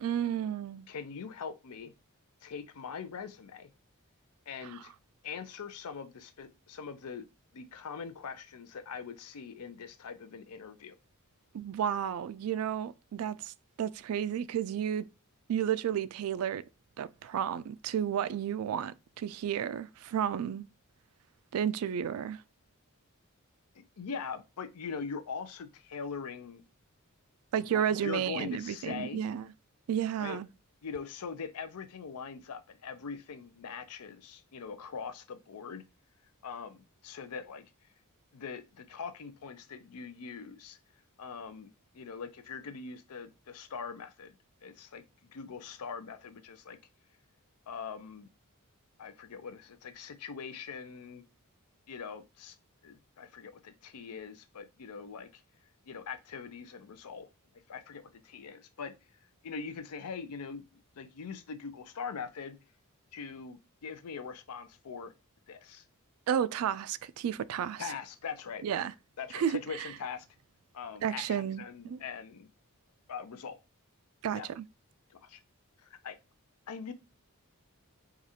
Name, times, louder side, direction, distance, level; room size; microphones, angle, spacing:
voice 1, 0.0-0.9 4.6-4.8 11.5-13.5 13.8-15.1 15.5-16.6 17.0-20.6 21.5-22.4 27.5-29.5 29.9-30.5 66.3-67.9 68.6-68.9 69.3-69.9 71.0-72.0 74.2-74.6, right 9 dB, 70° right, 0.3 m, -32 dB
voice 2, 0.9-1.9 2.4-3.7 4.5-4.9 5.2-7.3 7.5-11.0 23.8-26.6 27.6-29.3 30.2-30.4 30.8-35.8 36.4-37.6 38.3-40.8 41.2-41.7 41.9-44.3 44.6-45.0 45.3-46.8 47.7-48.3 49.0-51.2 51.9-52.5 52.8-55.4 55.9-57.3 57.7-58.9 59.4-60.6 61.0-62.6 63.1-65.1 65.5-65.8 67.8-68.6 69.2-70.3 70.7-72.5 73.1-73.6 74.3-74.5 75.1-75.4 75.8-76.2 76.7-76.9, left 6 dB, 85° left, 0.5 m, -42 dB
4.8 x 2.4 x 2.7 m
head